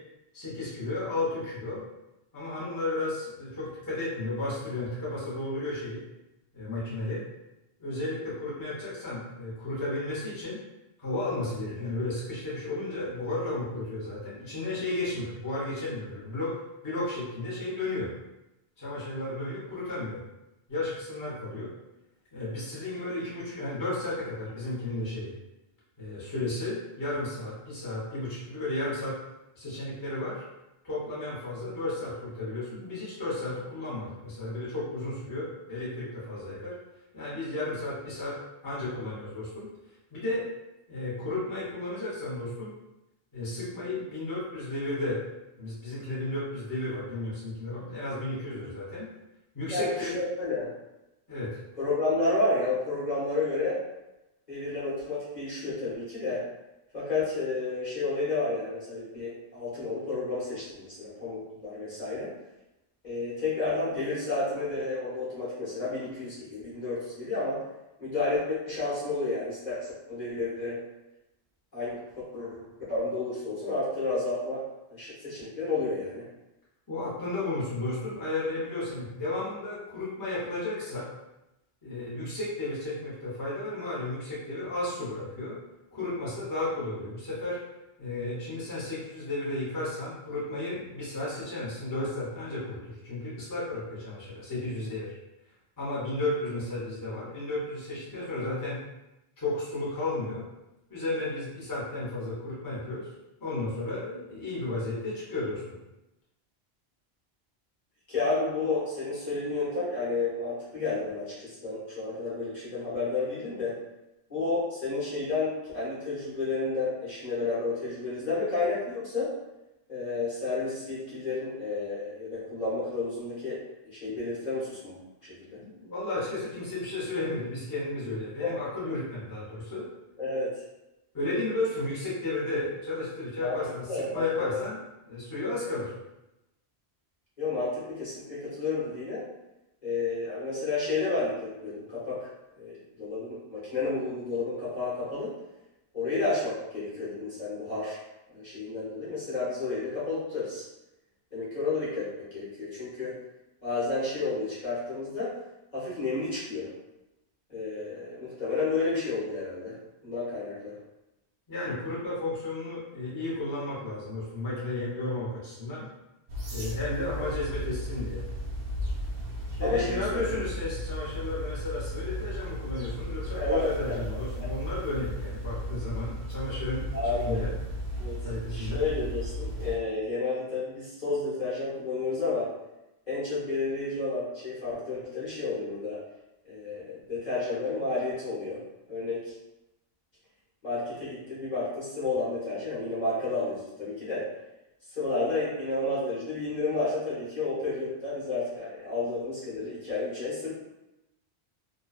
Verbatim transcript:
sekiz kilo, altı kilo. Ama hanımlar biraz e, çok dikkat etmiyor. Bastırıyor, yani tıka basa dolduruyor şeyi, e, makineyi. Özellikle kurutma yapacaksan e, kurutabilmesi için hava alması gerekiyor. Yani böyle sıkıştırmış olunca buharla mı kurutuyor zaten. İçinden şey geçmiyor, buhar geçemiyor. Blok, blok şeklinde şey dönüyor. Çamaşırlar dönüyor, kurutamıyor. Yaş kısımlar kalıyor. E, biz sizin böyle iki buçuk, yani dört saate kadar bizimkinin de şey e, süresi yarım saat, bir saat, bir buçuk gibi böyle yarım saat seçenekleri var. Toplam en fazla dört saat kurtarıyorsun. Biz hiç dört saat kullanmadık. Mesela böyle çok uzun sürüyor, elektrik de fazla yakar. Yani biz yarım saat, bir saat ancak kullanıyoruz dostum. Bir de e, kurutmayı kullanacaksan dostum, e, sıkmayı bin dört yüz devirde, biz, bizimkinde bin dört yüz devir var, bilmiyorum sizinkinde var, en az bin iki yüzdür zaten. Yüksek yani şöyle, evet. Programlar var ya, programlara göre devirler otomatik değişiyor tabii ki de. Fakat e, şey olayı da var yani, mesela bir altın olup program seçtim mesela, pamuklar vesaire. E, tekrardan devir saatinde de otomatik mesela bin iki yüz gibi, bin dört yüz gibi ama müdahale etmek bir şansın oluyor yani. İstersen o devirleri de aynı programda olursa olsun arttırır, azaltma seçenekleri oluyor yani. Bu aklında bulunsun dostum, ayarlayabiliyorsun. Devamında kurutma yapılacaksa e, yüksek devir çekmekte fayda var. Malum yüksek devir az su bırakıyor. Kurutması da daha kolay oluyor. Bu sefer e, şimdi sen sekiz yüz devirde yıkarsan kurutmayı bir saat seçemezsin. dört saat ancak kurutur. Çünkü ıslak bırakıyor çamaşırlar. sekiz yüz devir. Ama bin dört yüz mesela bizde var. bin dört yüz seçtikten sonra zaten çok sulu kalmıyor. Üzerine biz bir saatten fazla kurutma yapıyoruz. Ondan sonra iyi bir vaziyette çıkıyoruz. Ki abi bu senin söylediğin yöntem yani mantıklı geldi bana açıkçası. Ben şu ana kadar böyle bir şeyden haberdar değilim de bu senin şeyden, kendi tecrübelerinden, eşinle beraber o tecrübenizden mi kaynaklı yoksa e, servis yetkililerin e, ya da kullanma kılavuzundaki şey belirtilen husus mu bu şekilde? Vallahi açıkçası kimse bir şey söylemedi. Biz kendimiz öyle. Benim akıl yürütmem daha doğrusu. Evet. Öyle değil mi dostum? Yüksek devirde çalıştırıcı şey yaparsan, evet, sıkma yaparsan e, suyu az kalır. Yok, mantıklı, kesinlikle katılıyorum dediğine. Ee, mesela şeyde ben de katılıyorum. Kapak, e, dolabın, makinenin bulunduğu dolabın kapağı kapalı. Orayı da açmak gerekiyor dedin sen buhar şeyinden dolayı. Mesela biz orayı da kapalı tutarız. Demek ki orada dikkat etmek gerekiyor. Çünkü bazen şey oluyor, çıkarttığımızda hafif nemli çıkıyor. Ee, muhtemelen böyle bir şey oldu herhalde. Bundan kaynaklı. Yani kurutma fonksiyonunu e, iyi kullanmak lazım dostum. Makineyi yormamak açısından. E, hem de amaca hizmet etsin diye. Evet, ne yapıyorsunuz siz çamaşırlarda mesela sıvı deterjan mı kullanıyorsunuz yoksa kola deterjan mı? Onlar da önemli yani baktığı zaman çamaşırın içinde. Şöyle dostum, e, genelde tabii biz toz deterjan kullanıyoruz ama en çok belirleyici olan şey, faktör tabii şey oluyor burada. E, deterjanların maliyeti oluyor. Örnek markete gittin, bir baktın sıvı olan deterjan, yani yine markalı alıyorsunuz tabii ki de. Sıvılarda inanılmaz derecede bir indirim varsa tabii ki o periyotta biz artık yani aldığımız kadarıyla iki ay, üç ay sırf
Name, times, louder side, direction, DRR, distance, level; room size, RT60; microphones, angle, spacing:
voice 1, 0.3-1.8 2.3-6.0 6.5-7.2 7.8-10.6 11.0-16.6 16.8-18.1 18.8-20.2 20.7-21.7 22.3-25.3 26.0-29.2 29.5-30.4 30.8-36.7 37.1-38.4 38.6-39.7 40.1-40.4 40.9-42.7 43.3-45.2 45.6-49.1 49.5-50.2 51.3-51.6 76.9-81.1 81.8-85.6 85.9-87.6 88.0-95.1 95.8-98.8 99.4-100.4 100.9-103.1 103.4-105.8 125.6-129.9 131.1-134.8 135.1-135.9 161.5-165.9 166.5-168.2 169.6-177.5 178.2-178.8, left 2 dB, 20° left, -9 dB, 0.6 m, -33 dB
voice 2, 49.7-50.7 51.8-53.8 54.5-56.4 56.9-62.3 63.0-67.6 68.0-70.8 71.7-76.2 108.1-113.8 114.3-119.3 119.9-123.6 123.9-125.6 128.4-128.5 130.2-130.6 133.4-133.6 133.9-134.6 137.4-139.3 139.8-142.3 142.6-145.4 145.9-148.0 148.3-150.6 151.3-153.2 153.6-155.4 155.7-156.7 157.5-160.8 167.2-167.3 169.6-170.2 173.3-173.7 176.9-177.4 178.0-178.2 178.5-182.5 183.1-186.0 186.5-188.6 188.9-189.3 190.6-194.3 194.9-200.5, left 3 dB, 45° left, -9 dB, 1.0 m, -31 dB
sound 1, 166.3-179.8, equal, 80° right, 0.9 m, -35 dB
2.5 x 2.2 x 2.3 m, 0.93 s
omnidirectional pair, 1.1 m